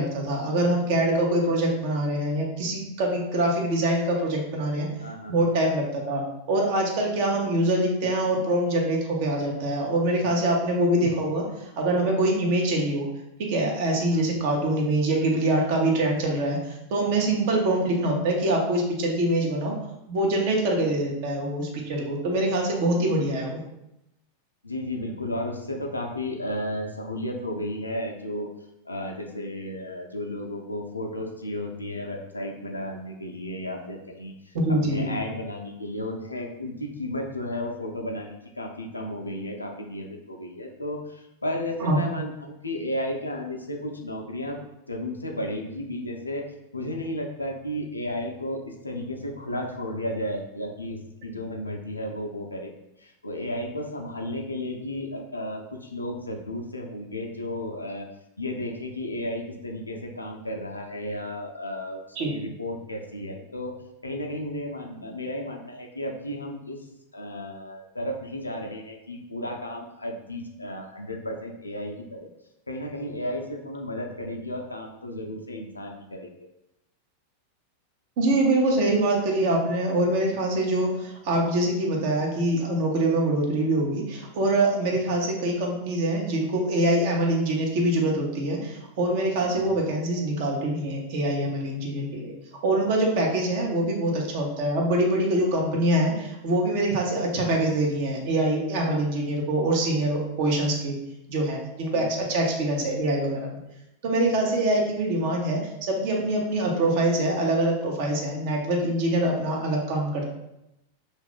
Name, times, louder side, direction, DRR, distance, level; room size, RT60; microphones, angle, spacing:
voice 1, 0.0-4.9 5.3-6.2 6.5-13.1 13.4-19.7 20.1-23.6 34.5-35.1 41.8-42.0 62.2-62.3 78.2-92.3 92.6-101.0 101.3-103.6 104.0-110.3, right 1 dB, 50° right, 0 dB, 0.7 m, -24 dB
voice 2, 5.0-5.5 14.1-14.2 24.6-28.5 28.8-44.6 44.9-46.5 46.7-52.7 53.0-58.1 58.4-62.0 62.3-63.7 64.0-66.9 67.1-72.3 72.7-76.3 89.5-89.7 101.9-102.1, left 1 dB, 80° left, 1 dB, 0.3 m, -33 dB
2.6 x 2.2 x 3.5 m, 0.87 s
figure-of-eight pair, 90°, 0 cm